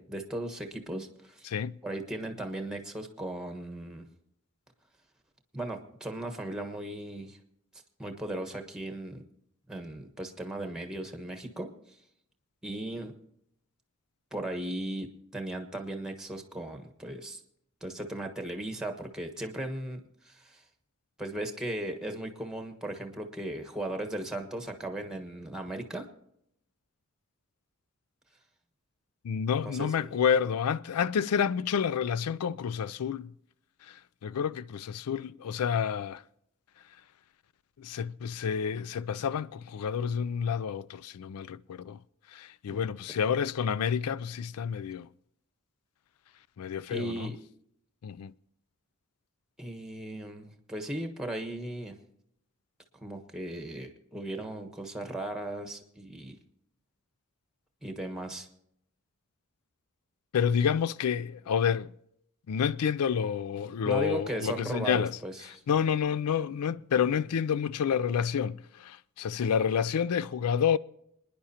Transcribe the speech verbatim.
de estos equipos. Sí. Por ahí tienen también nexos con, bueno, son una familia muy, muy poderosa aquí en, en pues tema de medios en México. Y por ahí tenían también nexos con pues todo este tema de Televisa, porque siempre en- pues ves que es muy común, por ejemplo, que jugadores del Santos acaben en América. No, No no sé me si... acuerdo. Ant- antes era mucho la relación con Cruz Azul. Recuerdo que Cruz Azul, o sea, se, se, se pasaban con jugadores de un lado a otro, si no mal recuerdo. Y bueno, pues si ahora es con América, pues sí está medio, medio feo, ¿no? Y, Ujú. y pues sí, por ahí como que hubieron cosas raras y, y demás. Pero digamos que, a ver, no entiendo lo, No digo lo, que lo son que robados, señalas. pues. No, no, no, no, no, pero no entiendo mucho la relación. O sea, si la relación de jugador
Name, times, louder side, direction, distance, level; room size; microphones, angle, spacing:
voice 1, 0.0-1.5 1.8-4.1 5.5-7.4 8.0-9.2 9.7-11.7 12.6-13.1 14.3-17.4 17.8-20.6 21.2-26.1 29.6-30.2 42.7-42.9 46.9-47.4 49.6-52.0 53.0-56.4 57.8-58.5 63.8-65.6, right 1 dB, 5° right, 1.3 m, -37 dB
voice 2, 29.2-33.3 34.2-36.2 37.8-42.0 42.3-45.1 46.6-47.3 48.0-48.3 60.3-61.9 62.5-65.2 65.7-70.8, left 7 dB, 85° left, 0.4 m, -29 dB
26.5 x 10.0 x 2.8 m
head